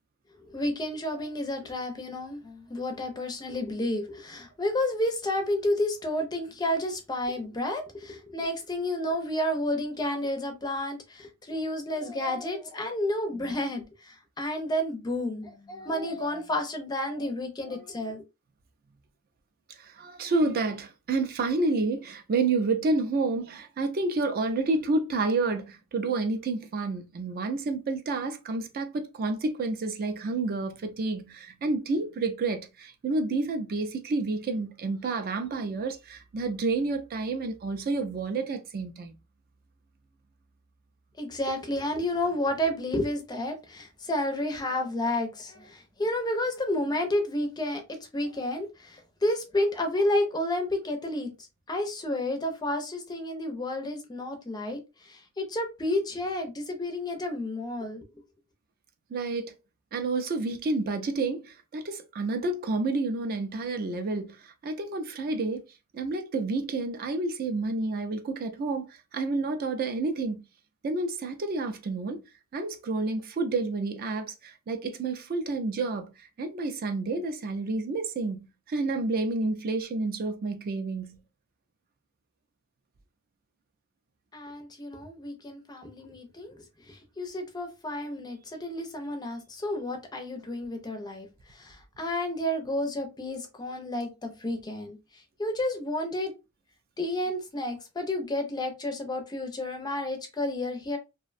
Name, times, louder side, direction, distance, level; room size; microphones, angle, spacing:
voice 1, 0.5-18.2 41.2-47.8 48.1-51.3 51.7-58.0 84.3-96.3 97.0-101.0, left 1 dB, 20° left, 0.4 m, -31 dB
voice 2, 19.7-39.2 59.1-59.5 59.9-65.6 65.9-70.4 70.8-72.2 72.5-81.2, right 3 dB, 45° right, 0.4 m, -29 dB
2.5 x 2.1 x 2.4 m
head